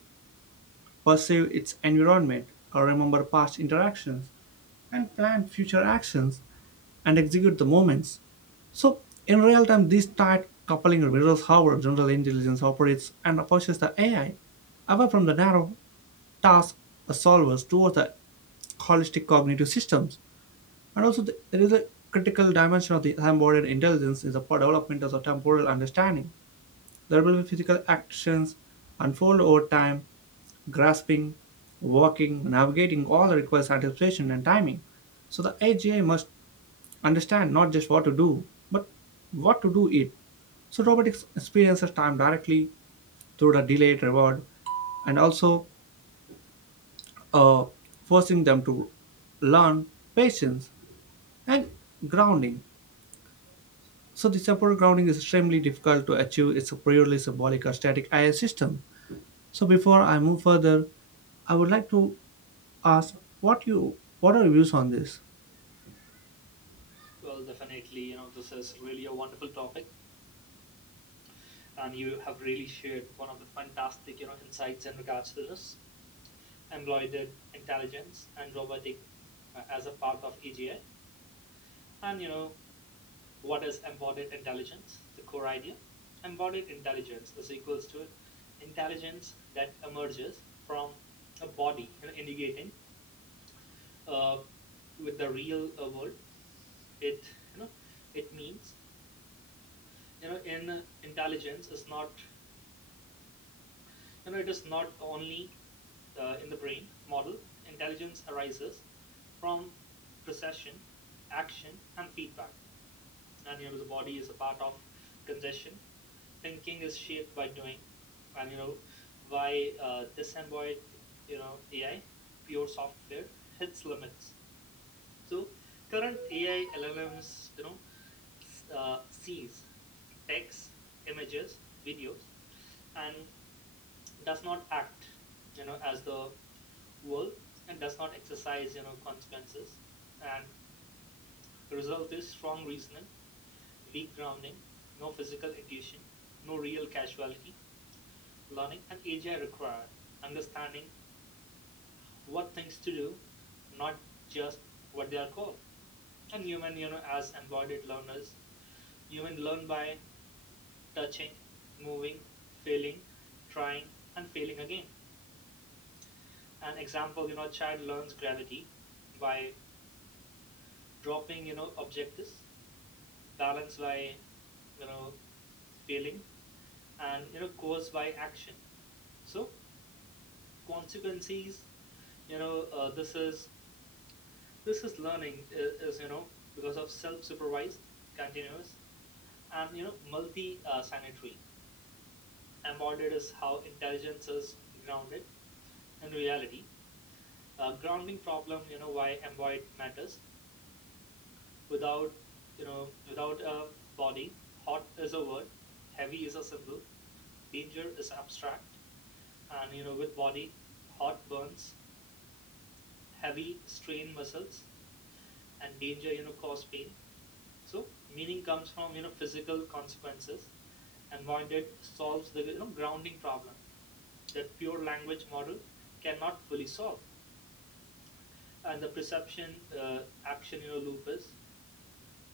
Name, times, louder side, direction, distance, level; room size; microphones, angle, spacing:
voice 1, 1.1-2.4 2.7-4.2 4.9-6.4 7.0-8.2 8.8-9.0 9.3-14.3 14.9-15.7 16.4-16.7 17.1-18.1 18.8-20.1 21.0-21.9 22.1-26.3 27.1-28.5 29.0-30.0 30.7-31.3 31.8-34.8 35.3-36.2 37.0-38.4 38.7-38.8 39.3-40.1 40.7-42.7 43.4-45.6 47.3-47.7 48.1-48.9 49.4-49.9 50.2-50.6 51.5-51.7 52.0-52.6 54.2-58.8 59.1-59.2 59.6-60.9 61.5-62.1 62.8-63.1 63.4-63.9 64.2-65.2, right 4 dB, 55° right, 0.6 m, -22 dB
voice 2, 67.2-69.9 71.3-75.8 76.4-79.0 79.5-80.8 81.6-82.6 83.4-85.8 86.2-90.4 90.7-91.0 91.4-92.7 93.6-94.5 95.0-96.2 96.6-98.7 99.9-102.3 103.9-105.5 106.1-108.8 109.4-109.7 110.2-110.8 111.3-112.5 113.4-115.8 116.4-117.8 118.3-120.9 121.3-122.0 122.5-124.3 125.3-128.1 128.4-129.6 130.3-130.7 131.0-133.3 134.2-135.2 135.5-136.3 137.0-137.4 137.7-139.8 140.2-140.5 141.7-143.1 143.5-144.6 145.0-146.0 146.4-147.5 148.5-149.9 150.2-150.9 152.0-153.2 153.7-154.6 154.9-155.6 156.3-158.4 158.6-160.0 160.9-161.4 161.8-162.2 162.6-163.0 163.5-164.9 166.0-168.7 169.1-169.5 171.0-172.4 173.3-174.2 174.8-175.1 175.9-176.2 177.0-178.5 179.3-179.6 180.7-181.6 182.0-183.5 184.7-186.3 186.5-187.8 188.1-188.7 189.5-191.4 192.6-195.3 196.0-196.7 197.1-197.2 197.6-200.2 201.7-202.2 202.6-205.5 205.9-206.8 207.5-208.6 209.1-209.2 209.5-210.5 210.9-211.7 213.1-214.7 215.1-215.3 215.6-217.0 217.6-220.5 221.1-223.6 224.3-225.6 226.0-227.0 228.6-231.3, right 1 dB, 5° right, 1.1 m, -39 dB
3.2 x 2.2 x 3.6 m
head